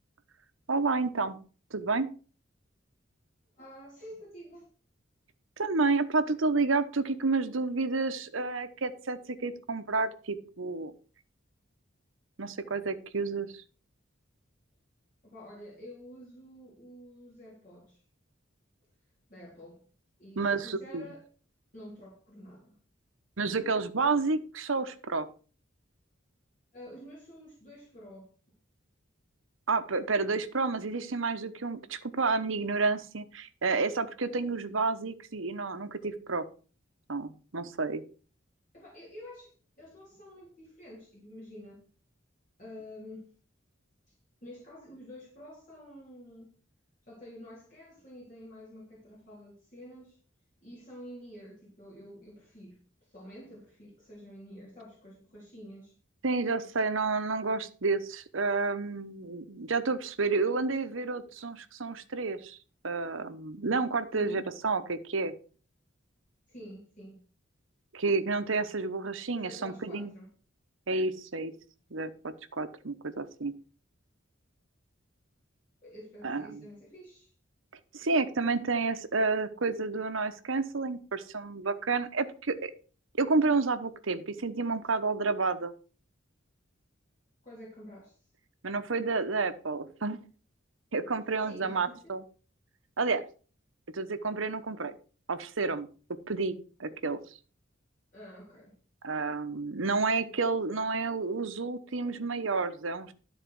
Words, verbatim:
Olá, então, tudo bem? Ah, sim, contigo. Também, epá, estou-te a ligar porque estou aqui com umas dúvidas, uh, que headsets é que hei de comprar, tipo, não sei quais é que usas. Opa, olha, eu uso os AirPods da Apple e sou Mas, sincera, não troco por nada. mas aqueles básicos, só os Pro. Ah, os meus são os dois Pro. Ah, pe- pera, dois Pro, mas existem mais do que um. Desculpa a minha ignorância, uh, é só porque eu tenho os básicos e, e não, nunca tive Pro. Então, não sei. Epá, eu, eu acho que eles não são muito diferentes. Tipo, imagina, ahm, neste caso, os dois Pro são. Já tem o noise cancelling e tem mais uma catrafada de cenas e são in-ear. Tipo, eu, eu, eu prefiro, pessoalmente, eu prefiro que sejam in-ear, sabes, com as borrachinhas. Sim, já sei, não, não gosto desses. Ahm, já estou a perceber. Eu andei a ver outros uns que são os três. Ahm, não, quarta geração, o que é que é? Sim, sim. Que, que não tem essas borrachinhas, são um AirPods bocadinho. quatro. É isso, é isso. AirPods quatro, uma coisa assim. Eu espero que isso Ah, devem ser fixe. sim, é que também tem essa, a coisa do noise cancelling, pareceu-me bacana. É porque eu comprei uns há pouco tempo e senti-me um bocado aldrabada, Quais é que compraste? mas não foi da, da Apple. Eu comprei uns da Sim. Maxell. Aliás, eu estou a dizer que comprei, não comprei. Ofereceram-me, eu pedi aqueles. Ah, ok. Ah, não é aquele, não é os últimos maiores, é uns.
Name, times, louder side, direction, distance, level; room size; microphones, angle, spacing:
voice 1, 0.7-1.4 1.7-2.1 5.6-10.9 12.4-13.6 20.4-21.0 23.4-25.3 29.7-36.4 37.1-38.0 56.2-62.6 62.8-65.3 67.9-70.1 70.9-71.5 71.9-73.5 76.2-76.7 77.9-82.7 83.2-85.7 88.6-90.2 90.9-92.2 93.0-93.2 93.9-94.9 95.3-95.9 96.3-97.2 99.0-103.1, right 3 dB, 75° right, 1.0 m, -30 dB
voice 2, 3.6-4.7 15.2-18.0 19.3-19.8 20.2-21.3 21.7-22.8 23.6-23.7 26.7-28.3 38.7-41.8 42.6-43.3 44.1-44.2 44.4-46.5 47.0-50.2 50.6-56.0 61.4-61.5 64.1-64.4 66.5-67.2 69.3-70.3 75.8-77.3 87.4-88.2 91.4-92.2 98.1-98.8, equal, 40° left, 3.8 m, -49 dB
12.5 x 4.4 x 6.1 m
head